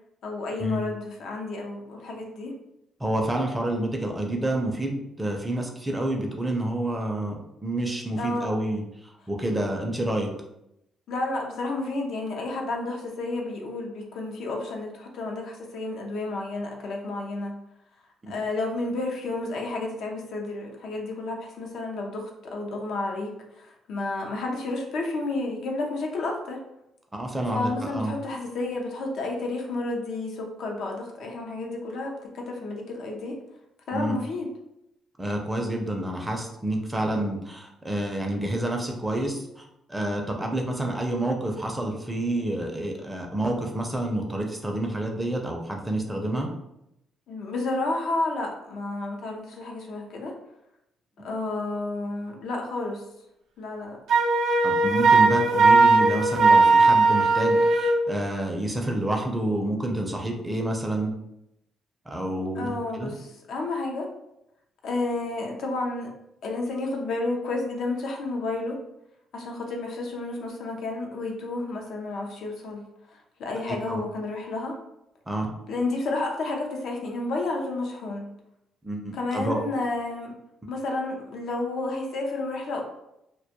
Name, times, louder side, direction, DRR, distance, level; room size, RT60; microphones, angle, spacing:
voice 1, 0.2-2.5 8.2-8.5 11.1-17.5 18.3-26.6 27.5-33.4 33.9-34.5 47.3-50.3 51.2-53.0 53.6-54.0 62.5-64.1 64.8-66.1 66.4-68.8 69.3-72.8 73.1-74.8 75.7-78.3 79.1-80.4 80.7-82.8, left 2 dB, 75° left, 1 dB, 0.5 m, -31 dB
voice 2, 3.0-10.3 18.2-18.3 27.1-28.1 33.9-34.2 35.2-46.5 54.6-61.1 62.1-63.1 73.7-74.0 75.3-75.5 78.8-79.6, right 1 dB, 15° right, 1 dB, 0.4 m, -29 dB
Wind instrument woodwind instrument, 54.1-58.0, right 3 dB, 80° right, 0.3 m, -18 dB
2.2 x 2.1 x 2.8 m, 0.83 s
cardioid pair, 90°, 0 cm